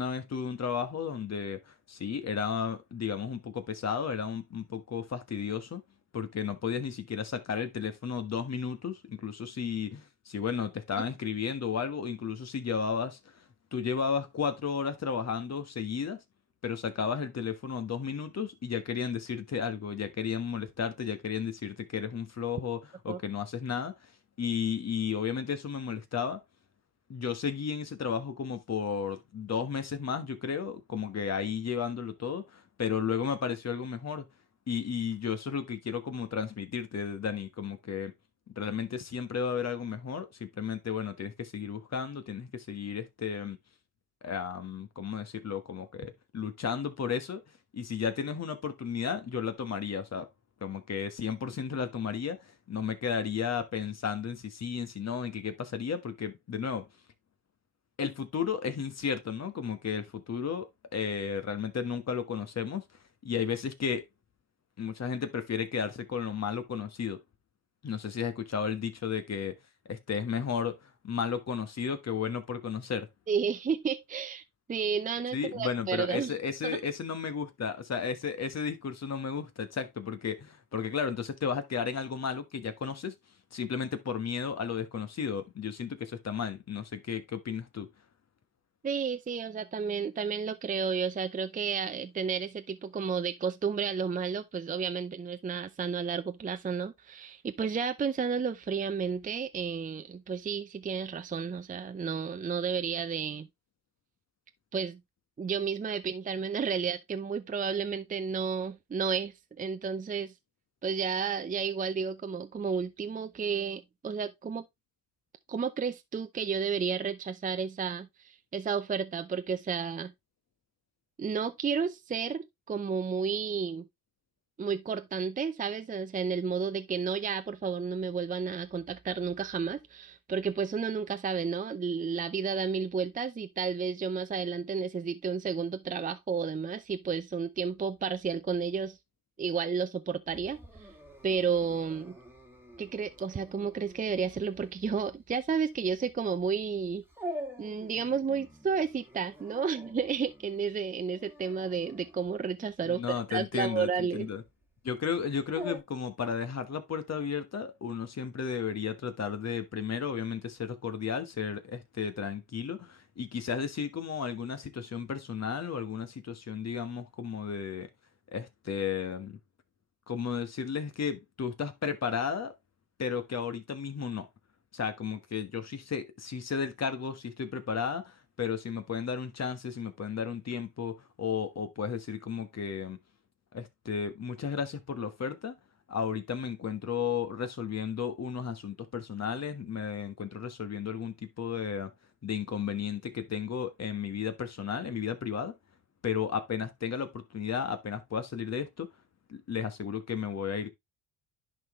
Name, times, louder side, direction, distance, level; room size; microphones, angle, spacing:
voice 1, 0.0-5.8 6.1-13.4 13.7-16.2 16.6-23.9 24.4-26.4 27.1-34.2 34.7-38.1 38.5-43.6 44.2-47.4 47.7-50.3 50.6-56.9 58.0-62.8 63.2-64.0 64.8-67.2 67.8-69.5 69.9-73.1 75.3-83.1 83.5-87.9 152.8-154.4 154.8-167.9 168.3-169.3 170.1-172.5 173.0-174.3 174.7-183.0 183.5-185.6 185.9-191.9 192.2-195.5 196.0-198.9 199.3-200.7, left 7 dB, 45° left, 1.4 m, -33 dB
voice 2, 73.3-74.4 74.7-76.3 76.6-76.8 88.8-103.5 104.7-105.0 105.4-110.3 110.8-114.6 115.5-120.1 121.2-123.8 124.6-139.0 139.4-140.6 141.2-142.2 142.8-147.0 147.6-154.3, right 6 dB, 20° right, 0.6 m, -32 dB
Dog, 140.3-155.8, equal, 5° right, 1.8 m, -46 dB
10.5 x 4.2 x 3.1 m
cardioid pair, 80°, 38 cm